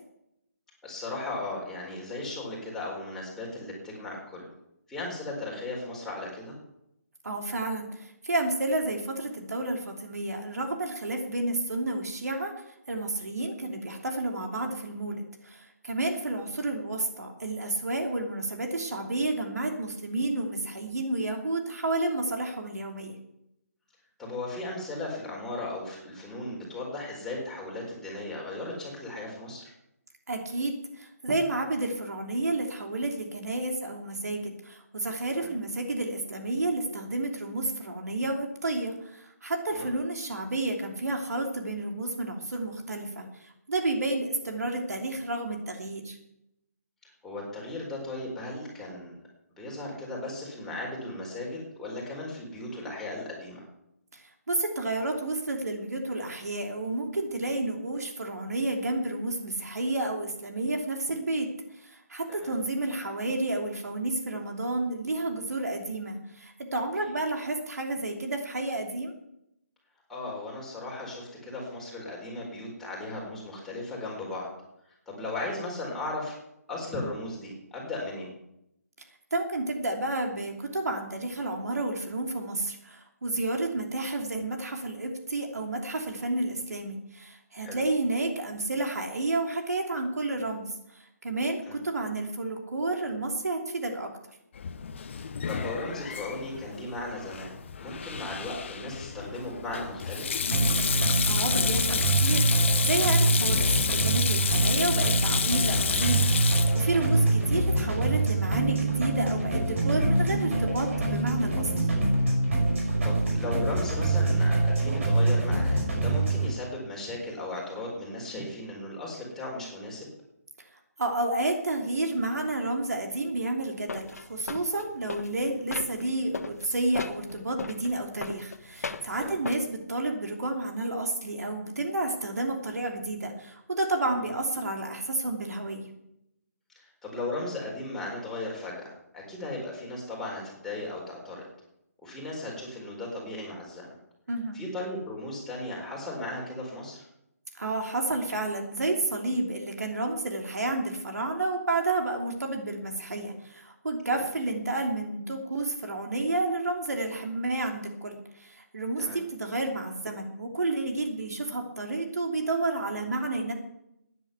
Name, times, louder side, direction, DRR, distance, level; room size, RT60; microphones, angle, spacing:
voice 1, 0.8-4.5 4.9-6.5 13.6-13.7 24.2-29.7 35.3-35.5 39.7-39.9 47.0-49.2 49.6-53.6 62.3-62.5 67.0-67.1 70.1-74.5 74.9-76.3 76.7-78.3 87.6-87.8 91.7-91.8 95.2-100.4 107.0-107.2 112.8-120.1 129.1-129.3 136.7-141.5 142.0-143.9 144.5-147.1 154.1-154.2 159.0-159.2, left 2 dB, 5° left, -4 dB, 4.5 m, -36 dB
voice 2, 7.2-12.5 12.9-23.2 30.3-46.2 54.1-61.5 61.7-69.1 79.3-94.1 101.3-111.7 121.0-135.9 144.3-144.6 147.5-163.5, right 2 dB, 75° right, 3 dB, 3.1 m, -30 dB
Sink (filling or washing), 94.5-108.2, left 6 dB, 45° left, 0.9 m, -30 dB
sound 1, 100.5-116.5, right 2 dB, 50° right, 5.7 m, -25 dB
Metal Footsteps, 123.9-126.0 126.3-129.6, left 4 dB, 70° left, 1.2 m, -37 dB
12.5 x 10.0 x 8.2 m, 0.81 s
figure-of-eight pair, 150°, 9 cm